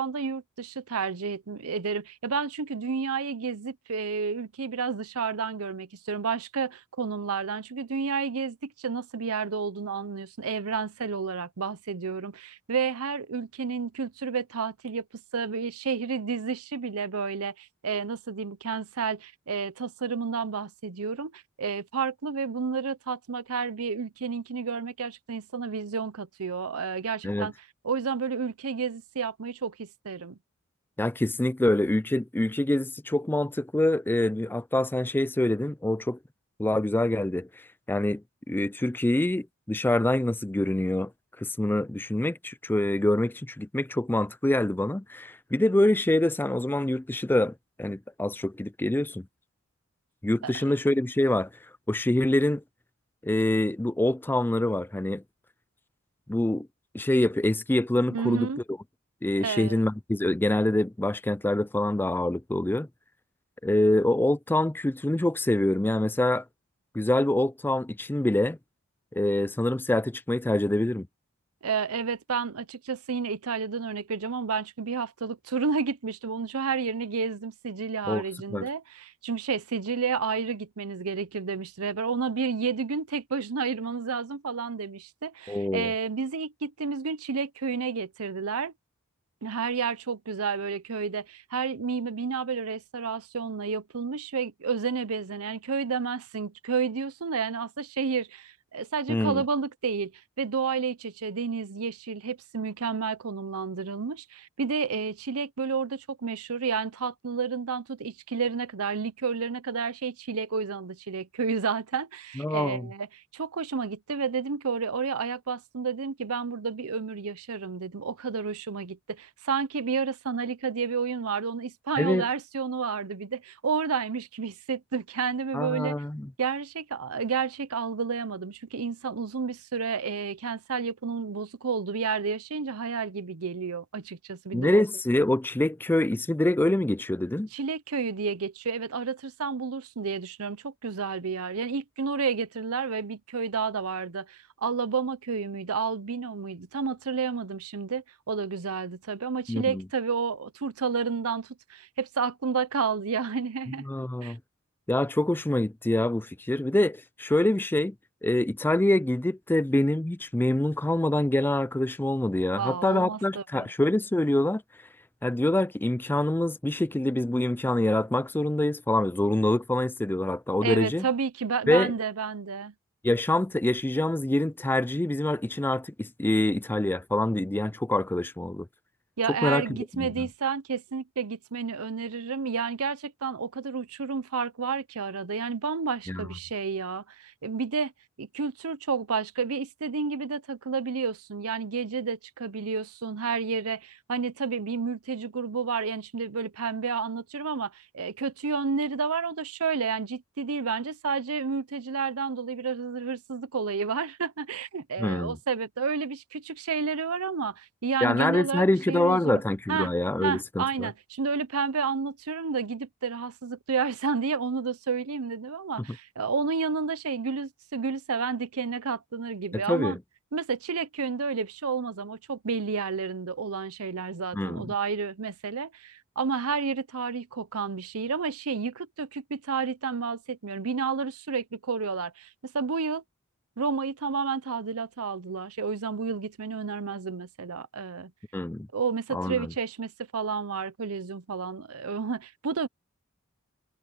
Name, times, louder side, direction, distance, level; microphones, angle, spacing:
voice 1, 0.0-15.0 15.3-27.5 27.8-30.4 50.4-50.7 58.1-58.6 59.4-59.8 71.6-88.7 89.4-100.1 100.4-113.1 113.3-126.0 126.4-134.8 137.5-153.9 154.2-154.3 162.5-163.7 170.6-172.7 179.2-187.9 188.2-209.4 209.7-209.9 210.2-220.0 220.3-233.0 233.6-238.1 238.7-242.7, right 5 dB, 80° right, 0.7 m, -30 dB
voice 2, 31.0-36.2 36.6-41.1 41.4-49.3 50.2-51.5 51.9-52.6 53.2-55.2 56.3-56.7 56.9-58.8 59.2-62.9 63.6-66.4 66.9-68.6 69.1-71.1 78.1-78.2 78.5-78.7 85.5-85.9 99.1-99.4 112.4-112.9 122.0-122.2 125.5-126.3 134.5-137.5 149.5-149.8 153.9-154.4 154.9-158.0 158.2-164.6 165.2-171.1 171.7-171.9 173.0-178.7 179.4-180.1 186.1-186.3 205.0-205.4 208.0-210.9 219.7-220.0 224.3-224.7 238.3-238.7 239.1-239.5, left 1 dB, 10° left, 0.4 m, -25 dB
head